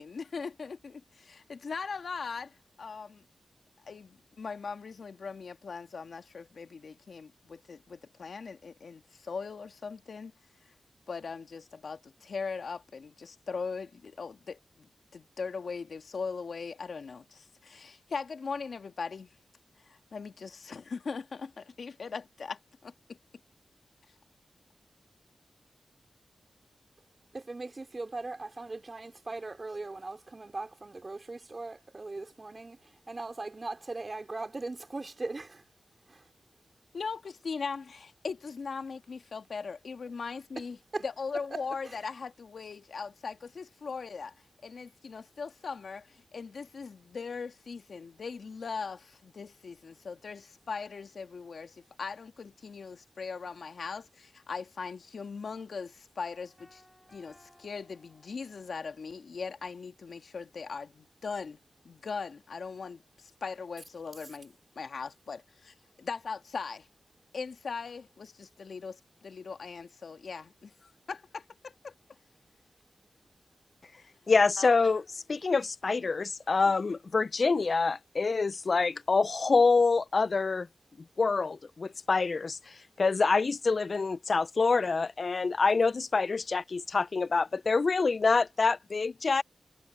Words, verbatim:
It's not a lot. Um, I, my mom recently brought me a plant, so I'm not sure if maybe they came with the, with the plant in, in, in soil or something. But I'm just about to tear it up and just throw it, oh, the, the dirt away, the soil away. I don't know. Just, yeah, good morning, everybody. Let me just leave it at that. If it makes you feel better, I found a giant spider earlier when I was coming back from the grocery store earlier this morning. And I was like, not today. I grabbed it and squished it. No, Christina, it does not make me feel better. It reminds me the other war that I had to wage outside, because it's Florida and it's, you know, still summer, and this is their season. They love this season, so there's spiders everywhere. So if I don't continue to spray around my house, I find humongous spiders, which, you know, scare the bejesus out of me. Yet I need to make sure they are done, gone. I don't want spider webs all over my, my house, but that's outside. Inside was just the little the little ants. So yeah. Yeah. So speaking of spiders, um, Virginia is like a whole other world with spiders, because I used to live in South Florida and I know the spiders Jackie's talking about, but they're really not that big, Jack.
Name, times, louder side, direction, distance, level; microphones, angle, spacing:
voice 1, 0.0-3.2 3.8-10.3 11.1-19.3 19.8-23.2 36.9-40.8 41.0-44.4 44.6-56.8 57.1-61.6 61.8-66.9 67.3-71.9 74.6-74.8, left 5 dB, 75° left, 1.6 m, -40 dB
voice 2, 27.3-35.6 36.1-36.3 40.6-40.7 40.9-41.0 41.5-41.9, right 3 dB, 40° right, 4.4 m, -39 dB
sound 1, 56.3-59.2, left 1 dB, 10° left, 4.9 m, -62 dB
voice 3, 74.3-75.0 75.3-80.7 81.2-89.4, left 4 dB, 55° left, 0.4 m, -26 dB
cardioid pair, 55°, 0 cm